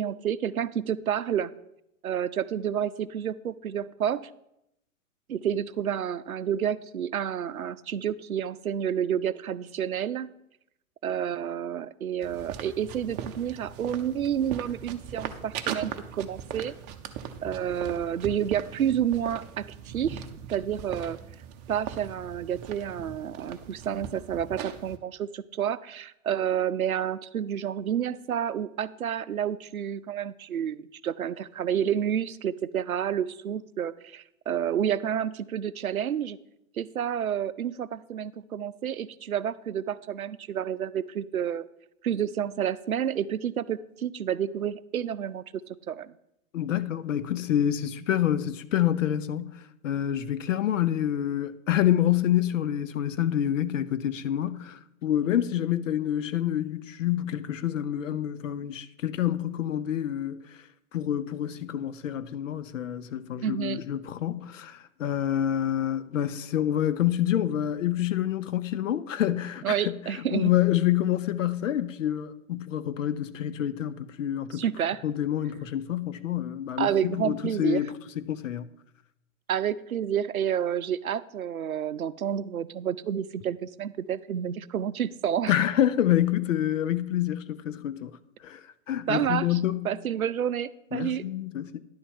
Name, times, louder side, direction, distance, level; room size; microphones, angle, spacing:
voice 1, 0.0-1.5 2.0-4.3 5.3-10.3 11.0-16.7 17.4-21.2 21.7-36.4 36.8-41.6 42.0-46.1 63.4-63.8 69.6-70.5 74.5-75.0 76.8-77.8 79.5-85.5 89.1-89.6 89.8-91.3, right 9 dB, 90° right, 0.5 m, -29 dB
sound 1, 12.2-25.0, right 9 dB, 30° right, 0.6 m, -39 dB
voice 2, 46.5-60.4 60.9-74.6 75.0-77.9 78.2-78.7 85.5-88.2 88.4-89.9 90.9-91.8, left 11 dB, 65° left, 0.7 m, -27 dB
10.5 x 4.2 x 7.1 m
figure-of-eight pair, 110°, 41 cm